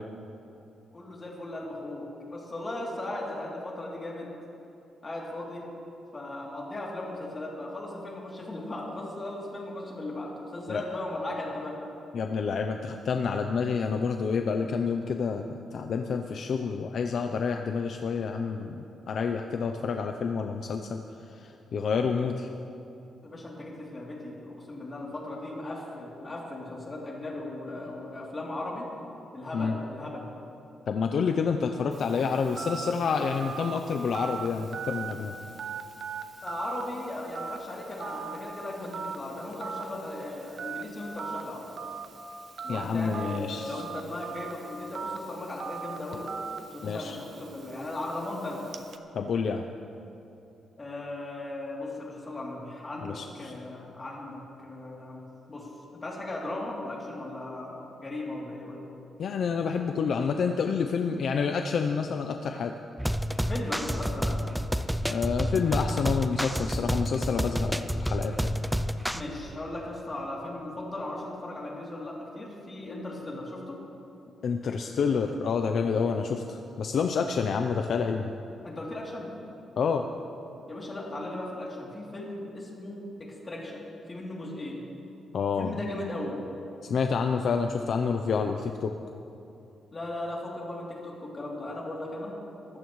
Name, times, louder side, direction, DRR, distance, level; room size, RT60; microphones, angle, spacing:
voice 1, 0.9-4.3 5.0-5.6 6.1-11.8 23.2-28.9 29.3-30.3 36.4-41.7 42.6-46.2 46.7-48.6 50.8-55.2 55.5-58.9 63.5-64.4 69.1-73.8 78.6-79.3 80.7-84.8 85.6-86.4 89.9-92.3, left 2 dB, 25° left, -4 dB, 3.1 m, -37 dB
voice 2, 12.1-21.0 21.3-22.5 29.5-29.7 30.9-35.3 42.7-43.8 46.8-47.2 49.1-49.7 53.0-53.5 59.2-62.7 65.1-68.6 72.9-73.0 74.4-78.3 79.8-80.1 85.3-85.8 86.8-88.9, left 5 dB, 55° left, 5 dB, 0.6 m, -28 dB
Telephone, 31.9-49.0, right 5 dB, 50° right, 0.8 m, -40 dB
sound 1, 63.0-69.2, equal, ahead, 0.4 m, -29 dB
23.5 x 14.0 x 3.2 m, 2.8 s
cardioid pair, 140°, 0 cm